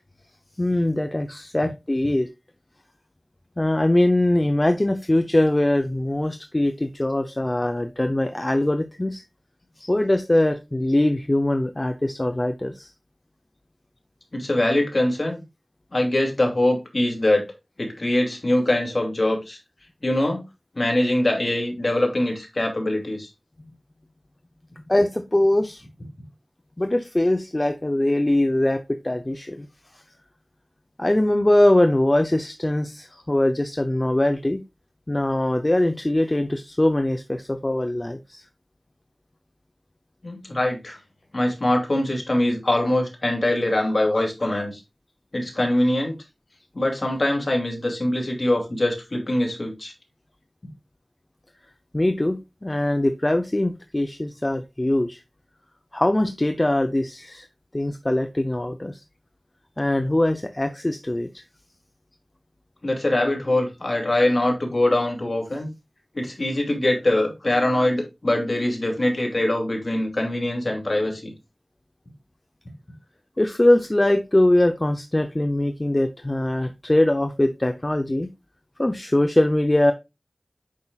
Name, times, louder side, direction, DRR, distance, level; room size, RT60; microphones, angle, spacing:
voice 1, 0.6-2.3 3.6-9.2 9.9-12.9 24.9-25.9 26.8-29.7 29.9-30.0 31.0-34.6 35.1-38.4 51.9-55.2 55.9-57.5 57.7-59.0 59.8-61.4 73.4-78.3 78.8-79.9, left 1 dB, 30° left, 7 dB, 0.7 m, -22 dB
voice 2, 14.3-15.4 15.9-17.4 17.8-19.6 20.0-20.4 20.8-23.3 40.2-41.0 41.3-44.8 45.3-46.2 46.7-49.9 62.8-65.7 66.1-71.3, left 1 dB, 50° left, 1 dB, 2.6 m, -23 dB
8.4 x 5.5 x 2.4 m, 0.24 s
wide cardioid pair, 50°, 0 cm